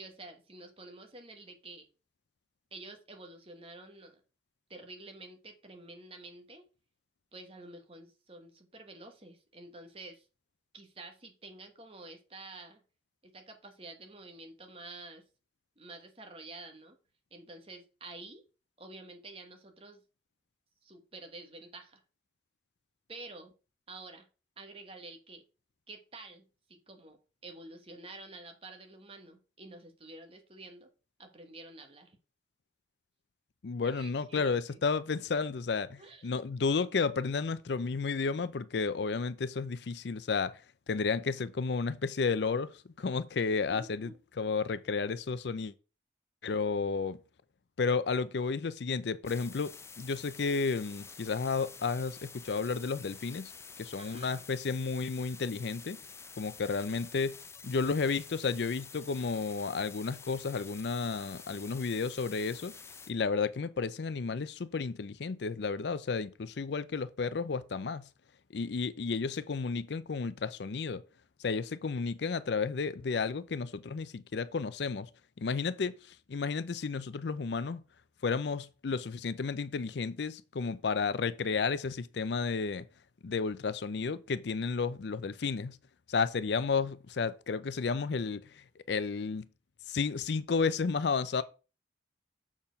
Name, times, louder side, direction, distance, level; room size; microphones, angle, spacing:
voice 1, 0.0-1.8 2.7-4.2 4.7-6.7 7.3-10.3 10.7-12.8 13.2-15.2 15.8-17.0 17.3-18.4 18.8-20.0 20.8-22.0 23.1-23.5 23.9-24.3 24.6-25.4 25.9-30.9 31.2-32.2 33.8-34.8 36.0-36.3 43.7-44.2 54.0-54.5, right 2 dB, 30° right, 1.4 m, -49 dB
voice 2, 33.6-40.6 40.9-44.1 44.4-45.7 46.4-47.2 47.8-53.5 53.8-56.0 56.4-57.3 57.6-62.7 63.1-68.0 68.5-71.0 71.4-75.1 75.4-75.9 76.3-77.8 78.2-82.8 83.2-85.8 86.1-89.5 89.9-91.4, left 4 dB, 65° left, 0.5 m, -32 dB
sound 1, 49.2-63.1, left 5 dB, 15° left, 0.4 m, -49 dB
7.2 x 4.5 x 5.2 m
head